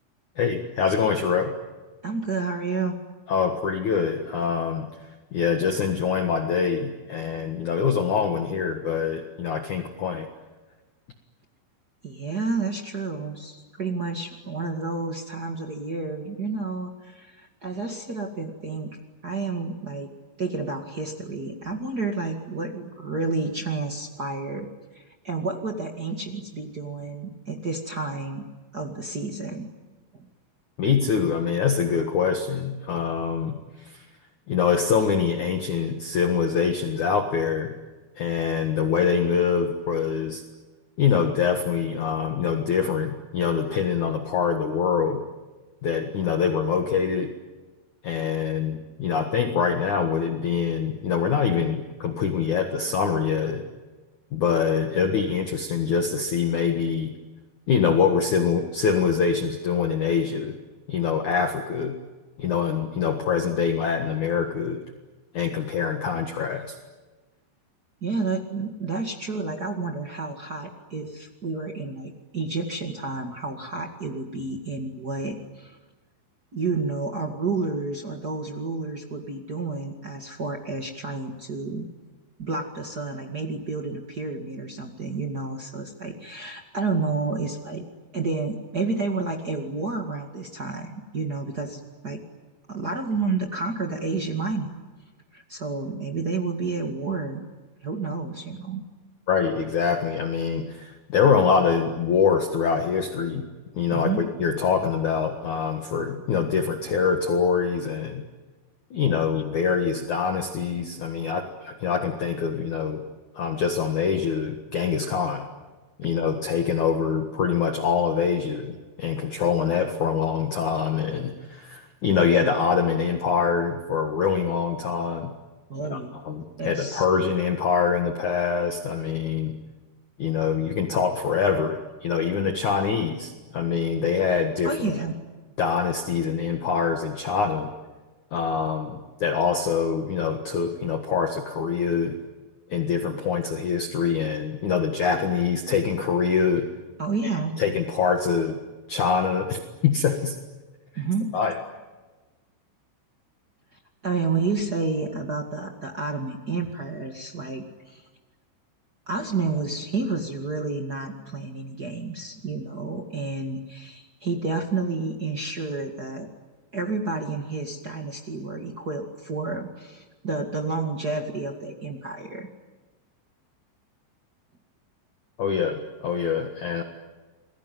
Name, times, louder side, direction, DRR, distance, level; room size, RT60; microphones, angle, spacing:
voice 1, 0.4-1.5 3.3-4.9 5.3-10.3 30.8-34.0 34.5-37.7 38.2-40.4 41.0-45.2 45.8-47.3 48.0-53.7 54.3-57.2 57.7-60.6 60.9-62.0 62.4-64.8 65.3-66.8 99.3-103.5 103.7-108.2 108.9-113.0 113.3-115.5 116.0-125.3 125.9-126.0 126.2-129.6 130.2-135.0 135.6-137.7 138.3-142.2 142.7-146.7 147.6-148.6 148.9-150.3 151.3-151.5 175.4-176.8, left 6 dB, 55° left, 6 dB, 2.2 m, -24 dB
voice 2, 2.0-3.0 12.0-19.0 19.2-20.1 20.4-24.7 24.9-28.4 28.7-29.7 30.1-30.2 68.0-75.8 76.5-81.9 82.4-87.8 88.1-92.2 92.7-94.8 95.3-97.4 97.8-98.8 103.9-104.2 125.7-127.0 134.6-135.1 147.0-147.6 150.9-151.3 154.0-158.0 159.1-166.3 166.7-172.5, right 3 dB, 60° right, 2 dB, 1.0 m, -30 dB
29.0 x 22.0 x 9.3 m, 1.3 s
omnidirectional pair, 5.6 m